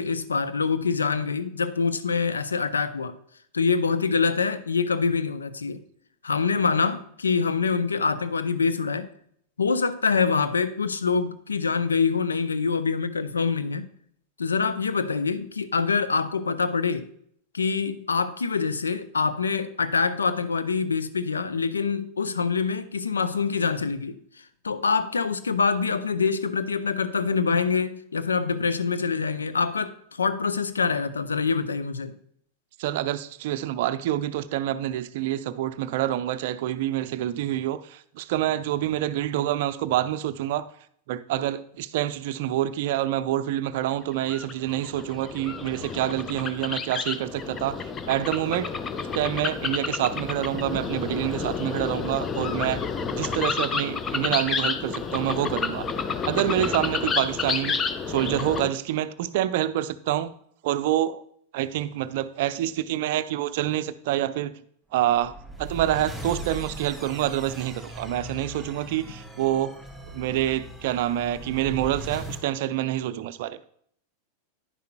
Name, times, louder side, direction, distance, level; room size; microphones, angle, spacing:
voice 1, 0.0-3.2 3.5-5.8 6.2-9.1 9.6-13.9 14.4-17.1 17.5-24.2 24.6-32.2, left 5 dB, 75° left, 0.6 m, -25 dB
voice 2, 32.8-40.7 41.1-47.8 48.1-48.7 49.1-52.8 53.1-55.9 56.3-57.8 58.1-60.4 60.6-61.2 61.5-64.6 64.9-69.7 70.1-73.6, right 13 dB, 50° right, 0.5 m, -27 dB
sound 1, 44.1-58.7, left 5 dB, 20° left, 0.7 m, -30 dB
sound 2, 65.1-72.4, equal, 5° left, 2.8 m, -39 dB
10.5 x 10.0 x 2.3 m
figure-of-eight pair, 90°, 0 cm